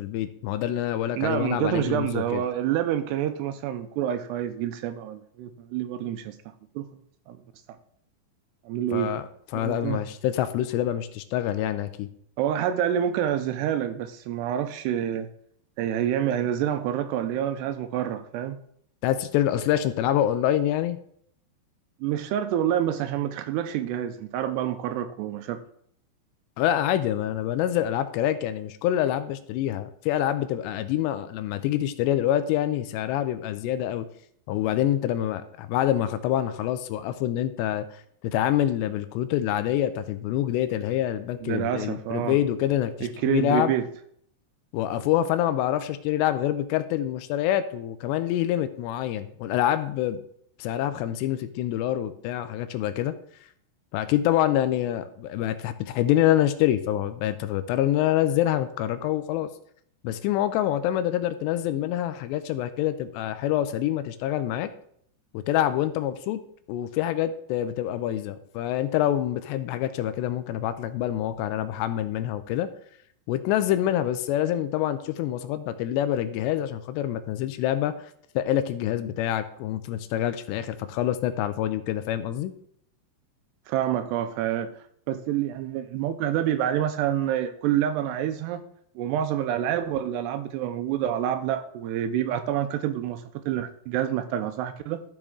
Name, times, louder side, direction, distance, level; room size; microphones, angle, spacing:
voice 1, 0.0-2.4 8.9-9.3 9.5-12.1 19.0-21.0 26.6-34.1 34.5-37.9 38.2-43.7 44.7-50.2 50.6-53.1 53.9-59.5 60.0-64.7 65.3-66.4 66.7-72.7 73.3-77.9 78.4-82.5, left 12 dB, 85° left, 2.7 m, -26 dB
voice 2, 1.2-6.4 6.8-6.9 7.3-7.4 8.7-9.1 9.5-10.0 12.4-15.3 15.8-18.6 22.0-25.6 41.4-42.4 43.0-43.9 83.7-84.8 85.1-88.6 89.0-95.0, right 10 dB, 85° right, 2.5 m, -27 dB
13.5 x 5.2 x 3.6 m
omnidirectional pair, 5.0 m